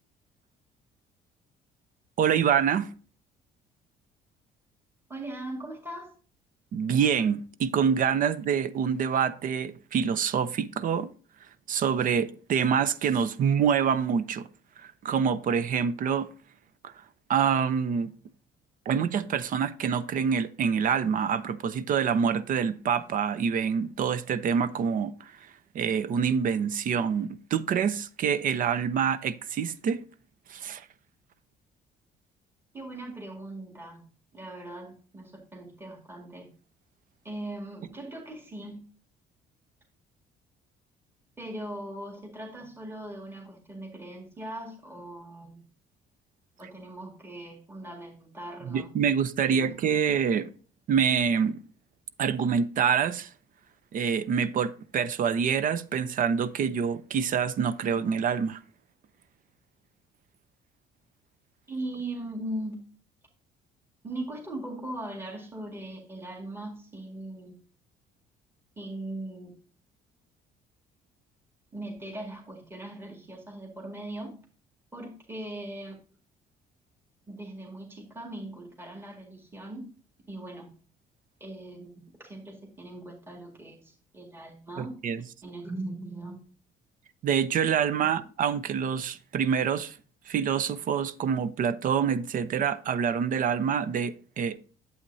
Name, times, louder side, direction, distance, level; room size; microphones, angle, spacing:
voice 1, 2.2-2.9 6.7-11.1 11.7-14.5 14.8-16.3 16.8-16.9 17.3-18.1 18.9-25.3 25.7-30.0 30.5-30.9 48.7-50.5 50.9-51.6 52.2-53.3 53.9-58.6 84.8-85.2 87.2-89.9 90.3-94.6, right 7 dB, 55° right, 0.6 m, -26 dB
voice 2, 5.1-6.1 32.7-34.0 34.3-36.5 37.2-38.8 41.4-45.6 46.6-48.9 49.4-49.7 61.7-62.8 64.0-67.6 68.8-69.5 71.7-74.3 74.9-76.0 77.3-79.8 80.3-80.7 81.4-81.9 82.2-84.9 85.4-86.4, right 1 dB, 15° right, 2.1 m, -39 dB
8.5 x 7.8 x 2.7 m
cardioid pair, 110°, 17 cm